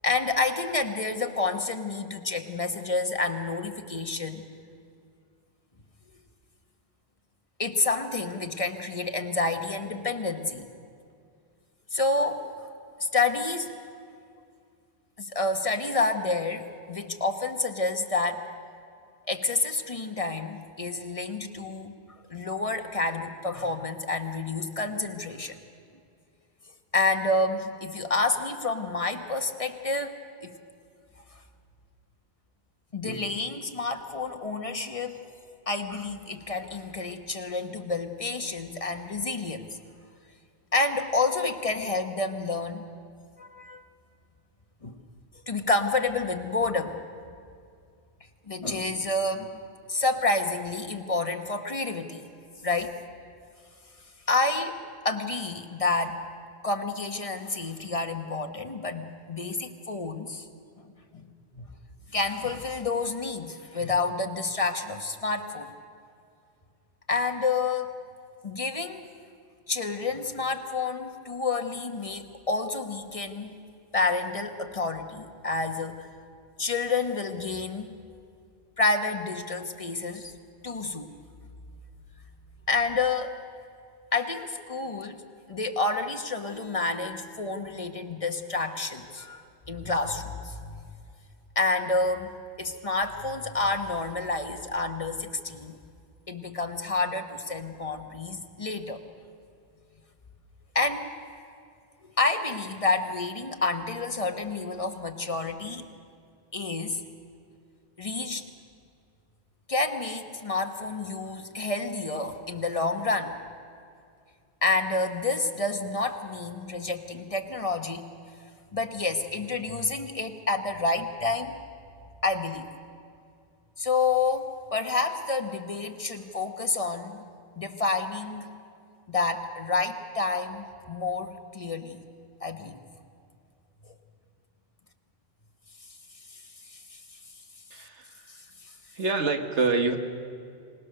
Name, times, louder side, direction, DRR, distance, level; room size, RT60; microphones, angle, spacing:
voice 1, 0.0-4.4 7.6-10.7 11.9-12.5 13.0-13.7 15.2-18.4 19.3-21.9 22.3-25.6 26.9-30.1 30.4-30.5 32.9-35.2 35.7-39.7 40.7-42.9 43.4-43.8 44.8-45.0 45.5-47.0 48.5-49.6 49.9-52.2 52.6-52.9 54.3-54.8 55.0-56.2 56.6-60.5 60.8-61.3 61.6-61.7 62.1-65.7 67.1-67.9 68.4-69.1 69.7-73.6 73.9-76.1 76.6-77.9 78.8-80.3 80.6-81.1 82.7-83.3 84.1-85.2 85.5-89.4 89.7-90.8 91.5-95.8 96.3-99.0 100.7-101.1 102.2-105.9 106.5-107.0 108.0-108.4 109.7-113.4 114.6-118.0 118.7-121.6 122.2-122.7 123.8-127.2 127.6-128.5 129.1-132.0 132.4-132.8 136.7-137.0 138.3-138.7, left 3 dB, 30° left, 6 dB, 1.2 m, -29 dB
voice 2, 137.7-138.2 138.9-140.0, right 3 dB, 85° right, 6 dB, 1.7 m, -26 dB
25.0 x 19.0 x 6.7 m, 2.3 s
omnidirectional pair, 1.2 m